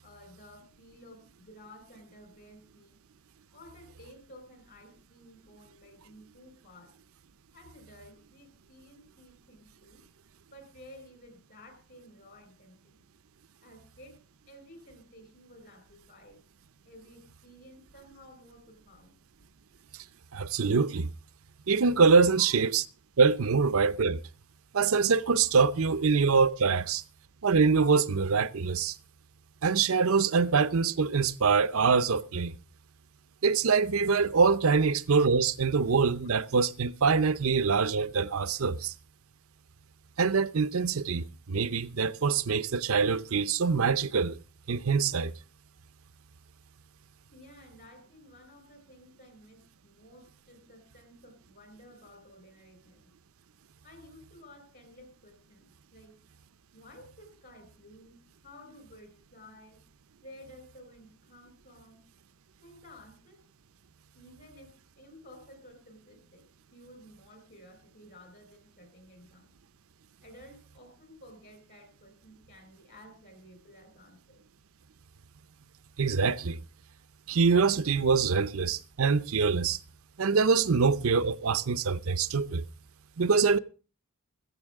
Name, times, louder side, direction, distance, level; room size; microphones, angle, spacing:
voice 1, 0.0-3.0 3.5-6.9 7.5-10.0 10.5-12.9 13.6-14.2 14.5-16.4 16.8-19.2 22.4-22.5 26.7-26.8 34.7-34.8 47.3-53.1 53.8-56.2 56.7-59.8 60.2-62.0 62.6-63.4 64.1-66.4 66.7-69.6 70.2-74.4, left 1 dB, 50° left, 4.6 m, -53 dB
voice 2, 20.3-21.1 21.7-22.8 23.2-24.2 24.7-27.0 27.4-29.0 29.6-32.5 33.4-38.9 40.2-44.4 44.7-45.3 76.0-76.6 77.3-79.8 80.2-82.6 83.2-83.6, right 5 dB, 70° right, 0.6 m, -24 dB
15.5 x 15.0 x 3.6 m
head